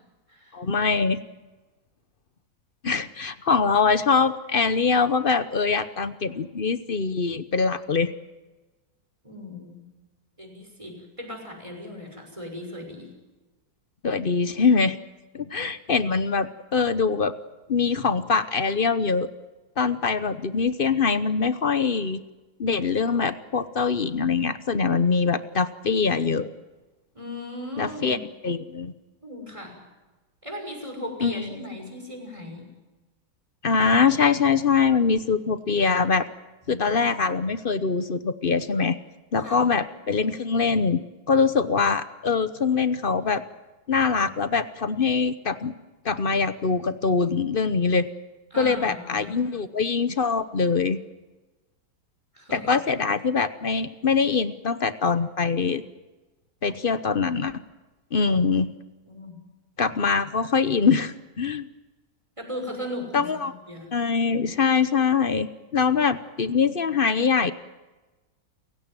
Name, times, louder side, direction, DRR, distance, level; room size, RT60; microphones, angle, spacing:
voice 1, 0.5-1.2 2.8-8.1 14.0-15.0 15.3-17.3 17.7-19.3 19.8-22.2 22.6-26.5 27.8-28.2 28.4-28.9 31.2-31.5 33.6-36.3 36.7-39.0 39.3-41.0 41.3-43.4 43.9-45.7 46.0-48.1 48.6-51.0 52.5-55.8 56.6-57.5 58.1-58.7 59.8-61.7 63.1-63.5 63.9-67.5, left 5 dB, 45° left, 13 dB, 0.8 m, -23 dB
voice 2, 9.2-9.9 10.4-13.1 18.0-18.1 27.1-28.2 29.2-29.8 30.4-32.7 39.4-39.6 48.5-49.4 52.3-52.7 58.2-58.4 59.1-59.4 62.4-63.3 63.7-63.9, left 1 dB, 15° right, 3 dB, 5.9 m, -37 dB
29.0 x 16.5 x 9.1 m, 1.2 s
omnidirectional pair, 2.0 m